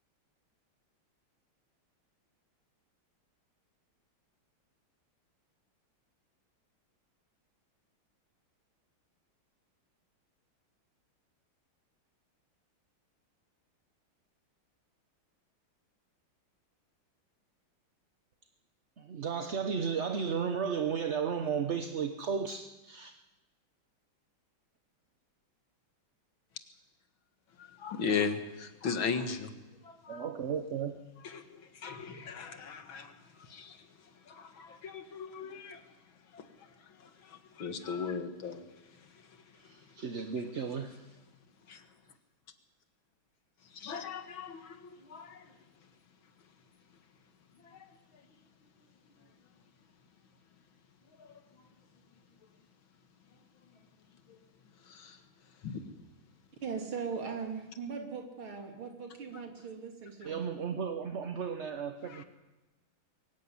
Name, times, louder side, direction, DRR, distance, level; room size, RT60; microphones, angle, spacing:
voice 1, 19.0-23.1 30.1-31.0 39.7-41.0 60.2-62.2, right 6 dB, 45° right, 6 dB, 1.0 m, -34 dB
voice 2, 27.6-29.5 29.8-30.3 31.2-35.8 36.3-38.7 39.0-39.4 41.7-41.9 43.7-45.5 47.6-47.9 51.2-51.4 54.3-54.4 54.8-55.2 55.6-55.8 62.0-62.2, left 5 dB, 70° left, 8 dB, 2.4 m, -38 dB
voice 3, 56.6-60.4, right 5 dB, 75° right, 3 dB, 3.7 m, -39 dB
23.5 x 14.5 x 9.6 m, 1.1 s
omnidirectional pair, 2.3 m